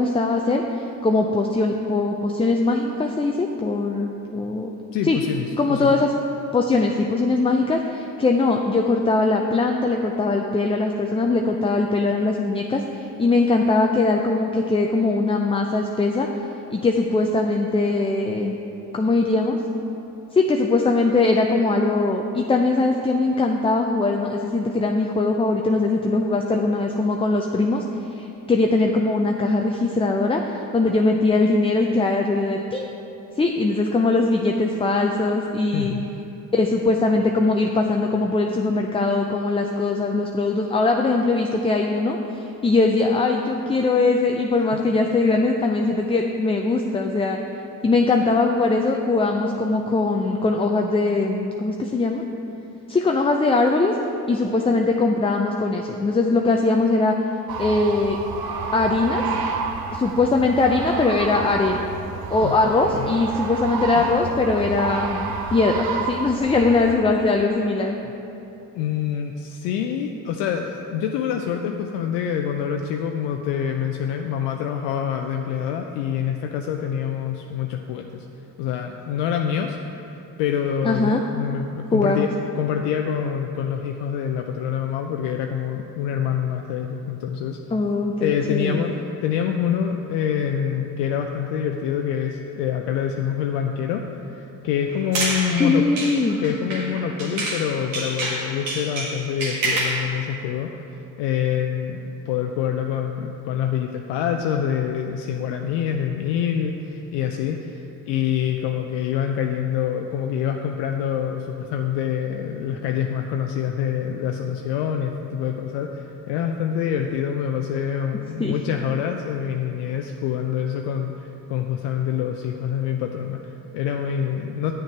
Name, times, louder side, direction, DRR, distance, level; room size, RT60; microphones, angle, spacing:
voice 1, 0.0-4.7 5.0-5.2 5.6-6.1 6.5-16.3 16.7-18.6 18.9-19.6 20.3-27.8 28.1-32.9 33.4-35.9 36.5-47.4 47.8-52.2 52.9-54.0 54.3-57.1 57.6-58.2 58.7-59.2 59.9-61.9 62.3-68.0 80.8-81.2 81.9-82.3 87.7-88.9 95.6-96.4 118.4-118.5, left 3 dB, 15° left, 2 dB, 0.4 m, -21 dB
voice 2, 4.9-6.0 35.7-36.1 62.4-62.5 62.9-63.1 68.7-78.3 78.6-79.8 80.1-82.3 82.6-87.6 88.2-95.8 96.4-124.7, left 8 dB, 65° left, 4 dB, 0.6 m, -26 dB
sound 1, 57.5-66.9, right 5 dB, 50° right, 0.8 m, -30 dB
sound 2, 94.9-97.7 97.9-100.0, right 2 dB, 70° right, 1.8 m, -27 dB
9.1 x 6.5 x 4.6 m, 2.9 s
hypercardioid pair, 45°, 46 cm